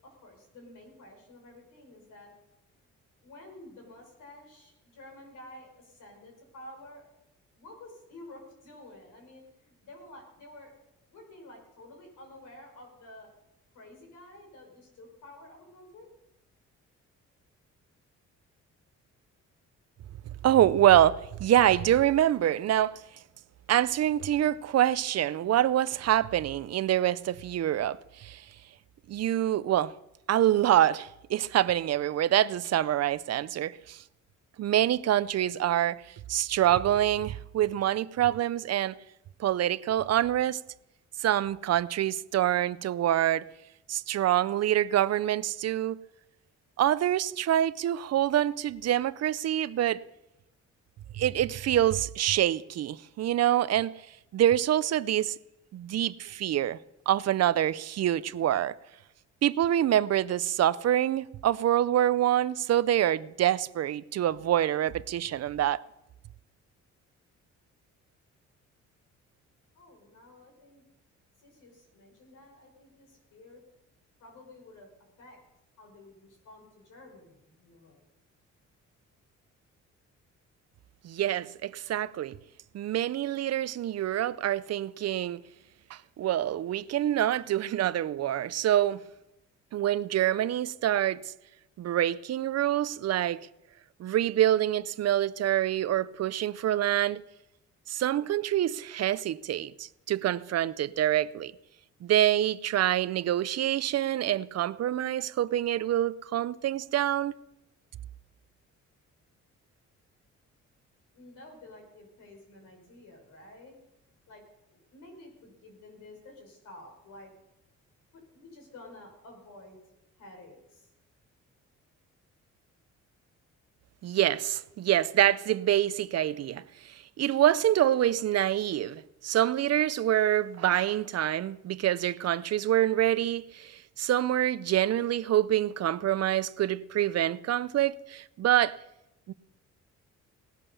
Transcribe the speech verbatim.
of course, the main question of everything is that when the mustache German guy ascended to power, what was Europe doing? I mean, they were like, they were, were they like totally unaware of the crazy guy that just took power of the country? Oh, well, yeah, I do remember. Now, answering to your question, what was happening in the rest of Europe? You, well, a lot is happening everywhere. That's a summarized answer. Many countries are struggling with money problems and political unrest. Some countries turn toward strong leader governments too. Others try to hold on to democracy, but it, it feels shaky, you know? And there's also this deep fear of another huge war. People remember the suffering of World War One, so they are desperate to avoid a repetition on that. Oh, now I think since you s- mentioned that, I think this fear probably would have affect how they would respond to Germany in a way. Yes, exactly. Many leaders in Europe are thinking, well, we cannot do another war. So when Germany starts breaking rules like rebuilding its military or pushing for land, some countries hesitate to confront it directly. They try negotiation and compromise, hoping it will calm things down. Mm, that would be like the appeasement idea, right? Like maybe if we give them this, they just stop. Like we we just gonna avoid headaches. Yes, yes, that's the basic idea. It wasn't always naive. Some leaders were buying time because their countries weren't ready. Some were genuinely hoping compromise could prevent conflict. But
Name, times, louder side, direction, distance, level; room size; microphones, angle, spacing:
voice 1, 0.0-2.3 3.2-7.0 7.6-10.7 11.1-13.3 13.7-16.1 69.8-70.8 71.4-73.6 74.2-74.9 75.2-75.4 75.8-78.1 111.1-113.8 114.1-117.3 118.1-119.8 120.2-120.9, left 1 dB, 85° left, 5.6 m, -51 dB
voice 2, 20.3-23.0 23.7-28.4 29.1-29.9 30.3-34.0 34.6-36.0 36.3-38.9 39.4-40.6 41.2-43.4 43.9-46.0 46.8-50.0 51.1-53.9 54.3-55.3 55.7-56.8 57.1-58.8 59.4-65.8 81.0-82.4 82.7-85.4 85.9-89.1 89.7-91.3 91.8-93.5 94.0-97.2 97.9-101.5 102.0-107.3 124.0-138.8 139.3-139.4, right 12 dB, 55° right, 0.6 m, -26 dB
18.0 x 11.0 x 7.0 m
cardioid pair, 90°, 30 cm